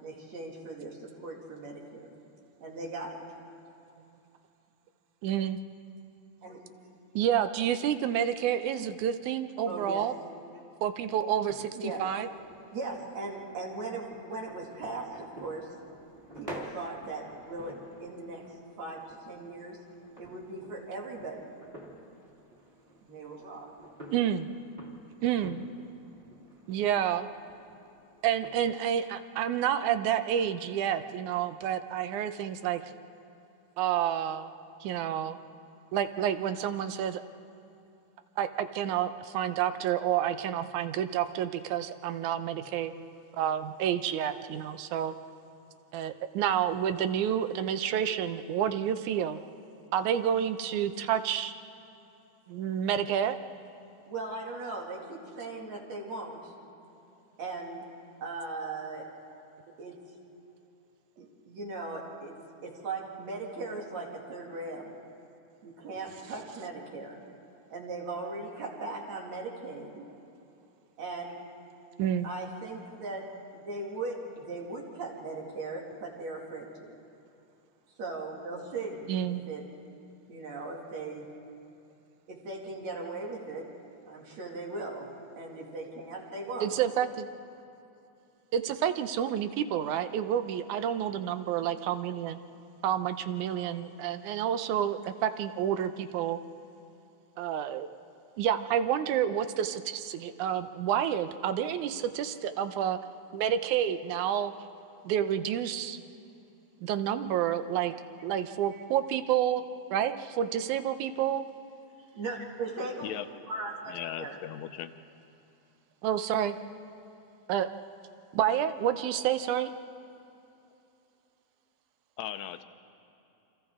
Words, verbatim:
in exchange for their support for Medicare. And they got it. Mm. And, yeah, do you think the Medicare is a good thing overall oh, yes. for people over sixty-five? Yes, yes. And, and when, it, when it was passed, of course, people thought that well, in the next five to ten years, it would be for everybody. They were wrong. Mm. Mm. Yeah. And and I I'm not at that age yet, you know, but I heard things like, uh, you know, like like when someone says, I, I cannot find doctor or I cannot find good doctor because I'm not Medicaid uh, age yet, you know. So uh, now with the new administration, what do you feel? Are they going to touch Medicare? Well, I don't know. They keep saying that they won't, and uh, it's you know it's it's like Medicare is like a third rail. You can't touch Medicare, and they've already cut back on Medicaid. And mm. I think that they would they would cut Medicare, but they're afraid to. So we'll see mm. if it, you know if they if they can get away with it. I'm sure they will, and if they can't, they won't. It's affected. It's affecting so many people, right? It will be. I don't know the number, like how million, how much million, and, and also affecting older people. Uh, yeah, I wonder what's the statistic. Uh, Wired, are there any statistic of uh, Medicaid now? They reduce the number, like like for poor people, right? For disabled people. No, disabled. Yep. Yeah, that's gonna check. Oh, sorry. Uh, Wyatt, what did you say? Sorry. Oh no, it's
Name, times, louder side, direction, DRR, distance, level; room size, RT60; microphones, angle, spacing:
voice 1, 0.0-2.2 2.6-3.2 6.4-6.6 9.7-10.1 11.8-12.0 12.7-15.7 16.4-18.5 18.8-19.8 20.2-21.5 23.0-23.8 54.1-56.5 57.4-57.9 58.2-59.1 59.8-60.0 61.2-62.3 62.6-64.9 65.6-67.2 67.7-70.1 71.0-71.4 72.2-73.3 73.5-76.9 78.0-79.6 80.3-81.3 82.3-83.7 84.1-85.1 85.4-86.7 90.8-90.9 110.5-110.6 112.1-113.1 113.5-114.4, right 3 dB, 65° right, -2 dB, 3.7 m, -38 dB
voice 2, 5.2-5.6 7.2-10.1 10.8-11.7 12.0-12.3 24.1-24.5 25.2-25.6 26.7-27.3 28.2-32.8 33.8-34.5 34.8-35.4 35.9-37.2 38.4-42.9 43.4-45.1 45.9-49.4 49.9-51.5 52.5-53.4 72.0-72.3 79.1-79.4 86.6-87.3 88.5-92.4 92.8-96.4 97.4-97.9 98.4-103.0 103.3-104.5 105.0-106.0 106.8-107.9 108.2-109.6 109.9-111.4 116.0-116.6 117.5-117.7 118.3-119.7, right 10 dB, 80° right, 10 dB, 2.2 m, -29 dB
sound 1, 11.3-28.7, right 1 dB, 15° right, 2.8 m, -50 dB
voice 3, 113.9-114.9 122.2-122.6, left 11 dB, 75° left, 10 dB, 1.9 m, -38 dB
29.0 x 25.5 x 3.7 m, 2.8 s
omnidirectional pair, 3.5 m